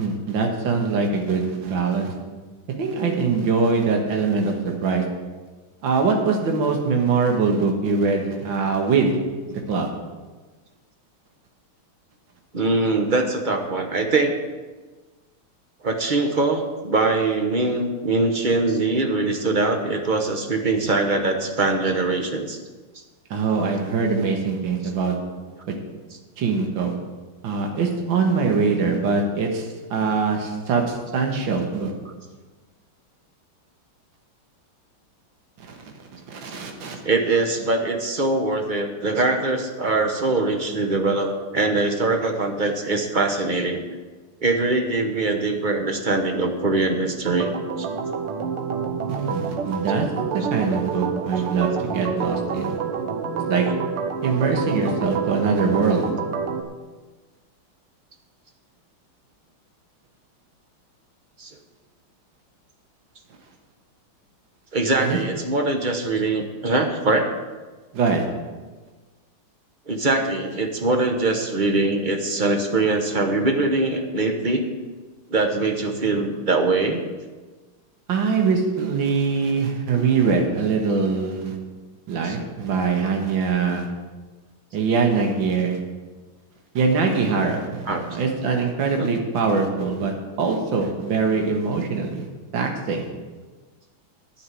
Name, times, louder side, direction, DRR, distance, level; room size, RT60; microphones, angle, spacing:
voice 1, 0.0-2.1 2.8-5.1 5.8-9.1 9.5-9.9 23.3-25.2 26.4-26.9 27.4-31.9 35.6-35.8 36.3-37.0 49.1-50.1 50.5-52.8 53.5-53.7 54.2-56.1 65.0-65.2 67.9-68.3 78.1-81.6 82.1-83.9 84.7-85.8 86.7-92.3 92.5-93.1, right 4 dB, 65° right, 2 dB, 2.2 m, -23 dB
voice 2, 12.5-14.3 15.8-22.6 37.0-43.8 44.4-47.9 61.4-61.6 64.7-67.3 69.9-74.6 75.3-77.0 82.2-82.4 87.9-88.1 89.0-89.1, right 3 dB, 30° right, 4 dB, 0.9 m, -22 dB
Organ, 47.3-56.6, right 6 dB, 90° right, 1.9 m, -28 dB
11.5 x 6.6 x 9.2 m, 1.3 s
omnidirectional pair, 2.3 m